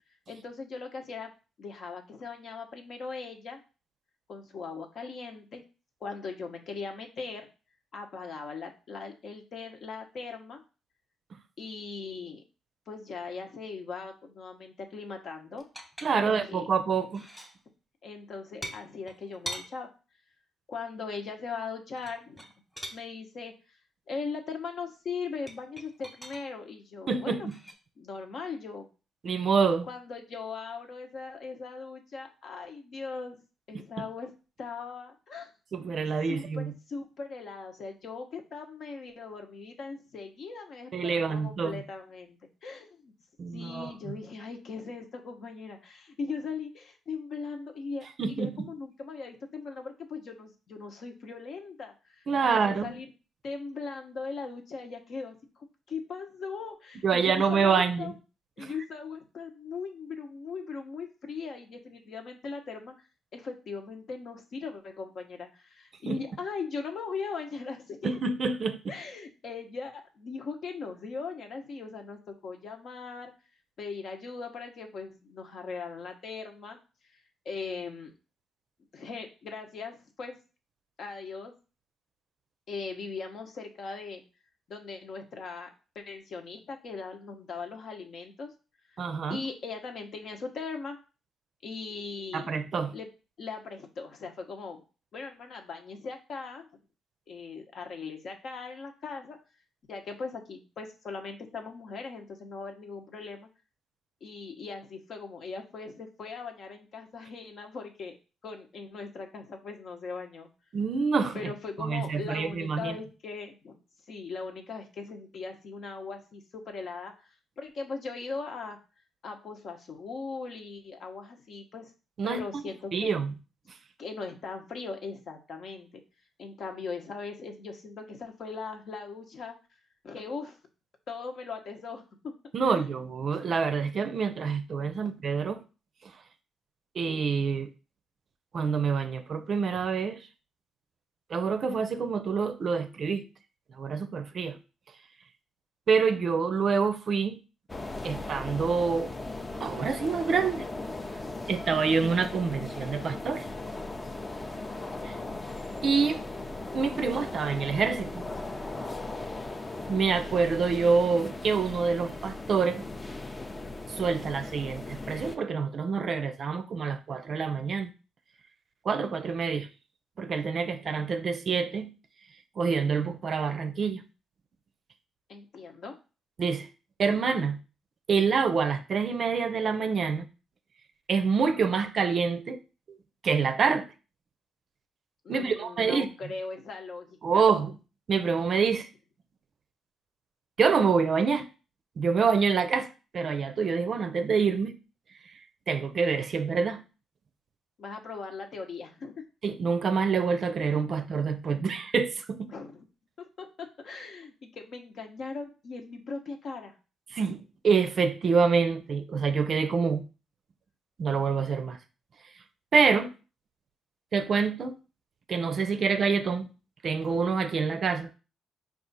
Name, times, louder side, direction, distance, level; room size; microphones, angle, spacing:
voice 1, 0.3-1.3 1.6-3.6 4.3-5.6 6.0-7.5 7.9-10.6 11.6-12.4 12.9-15.7 16.1-16.7 18.0-19.9 20.7-22.4 22.9-23.5 24.1-27.5 28.0-28.9 29.9-33.4 33.7-34.3 34.6-35.5 36.3-43.1 43.5-53.1 53.4-58.1 58.6-62.9 63.3-68.1 68.9-73.3 73.8-76.8 77.4-78.1 78.9-80.4 81.0-81.5 82.7-84.2 84.7-88.5 89.3-91.0 91.6-92.5 92.9-93.1 93.4-94.8 95.1-96.7 97.3-99.4 99.9-103.5 104.2-108.1 108.4-110.5 111.3-113.8 114.1-117.1 117.6-118.8 119.2-121.9 122.2-123.2 124.0-126.0 126.4-129.6 130.0-130.6 131.1-132.3 132.6-132.8 154.8-155.3 175.3-175.9 185.2-187.5 197.8-199.2 200.8-200.9 202.5-202.9 203.2-206.7, left 4 dB, 60° left, 0.9 m, -39 dB
sound 1, 15.6-16.5 16.9-17.6 18.6-19.7 21.9-23.0 25.5-26.4 27.5-27.7, equal, ahead, 1.0 m, -41 dB
voice 2, 16.0-17.3 27.1-27.5 29.2-29.9 35.7-36.7 40.9-41.8 43.4-43.9 48.2-48.5 52.3-52.9 57.0-58.1 58.6-58.7 66.1-66.2 68.0-68.8 89.0-89.4 92.3-92.9 110.7-111.5 111.8-113.0 122.2-122.4 122.9-123.3 132.5-135.6 137.0-137.7 138.5-140.2 141.3-143.2 143.8-144.6 145.9-147.4 148.0-149.1 149.6-150.7 151.5-153.5 155.0-155.1 155.8-156.2 156.7-158.2 159.9-162.8 163.9-167.9 168.9-169.7 170.2-171.9 172.6-174.0 176.4-176.7 177.0-177.6 178.1-180.3 181.1-182.6 183.2-183.9 185.3-186.1 187.2-187.7 188.1-188.9 190.6-191.5 192.0-192.9 193.1-194.7 195.7-196.8 199.4-202.5 207.1-210.0 211.0-211.8 212.7-213.1 214.1-214.7 215.3-216.5 216.8-218.1, right 5 dB, 50° right, 0.5 m, -26 dB
sound 2, 147.7-165.4, left 2 dB, 20° left, 0.5 m, -38 dB
4.7 x 2.4 x 4.0 m
cardioid pair, 90°, 0 cm